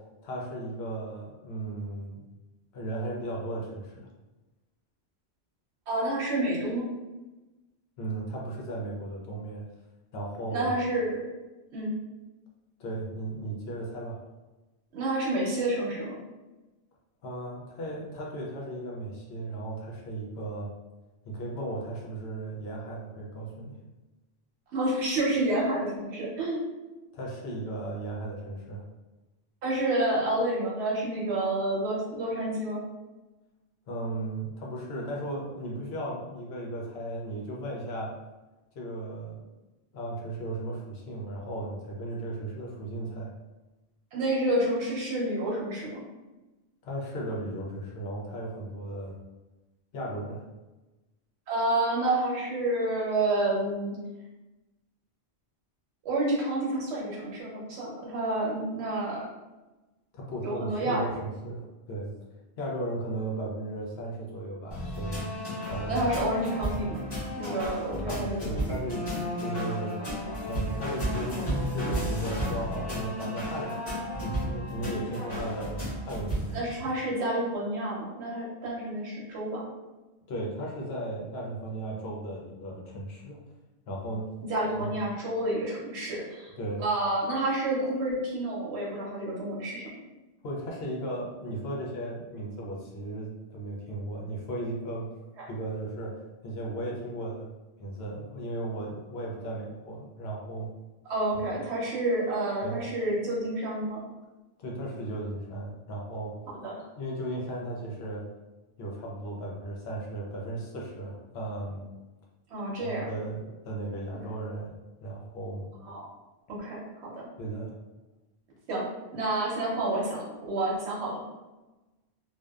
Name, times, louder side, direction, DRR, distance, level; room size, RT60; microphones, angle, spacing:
voice 1, 0.2-2.2 2.7-4.1 8.0-9.7 10.1-10.7 12.8-14.2 17.2-20.7 21.2-23.8 27.1-28.8 33.9-38.1 38.7-39.4 39.9-43.3 46.8-49.1 49.9-50.4 60.1-62.1 62.6-65.4 65.6-66.1 68.1-70.1 70.5-73.8 74.2-75.7 76.0-76.9 80.3-83.4 83.9-84.3 84.7-84.9 86.5-86.8 90.4-95.1 95.5-97.5 97.8-100.7 101.3-101.4 102.6-102.8 104.6-106.4 107.0-108.3 108.8-111.8 112.8-114.7 115.0-115.7 117.4-117.7, right 1 dB, 70° left, -2 dB, 0.8 m, -36 dB
voice 2, 5.9-6.9 10.5-11.2 11.7-11.9 14.9-16.2 24.7-26.6 29.6-32.8 44.1-46.0 51.5-53.9 56.0-59.2 60.4-61.0 65.9-67.0 67.3-68.7 76.5-79.7 84.5-86.5 86.8-89.9 101.1-104.0 106.5-106.9 112.5-113.0 115.9-116.1 116.5-117.2 118.7-118.9 119.1-121.2, right 1 dB, 90° right, -5 dB, 1.0 m, -29 dB
sound 1, 64.7-76.6, equal, 30° left, 1.1 m, -33 dB
2.6 x 2.1 x 2.2 m, 1.1 s
omnidirectional pair, 1.1 m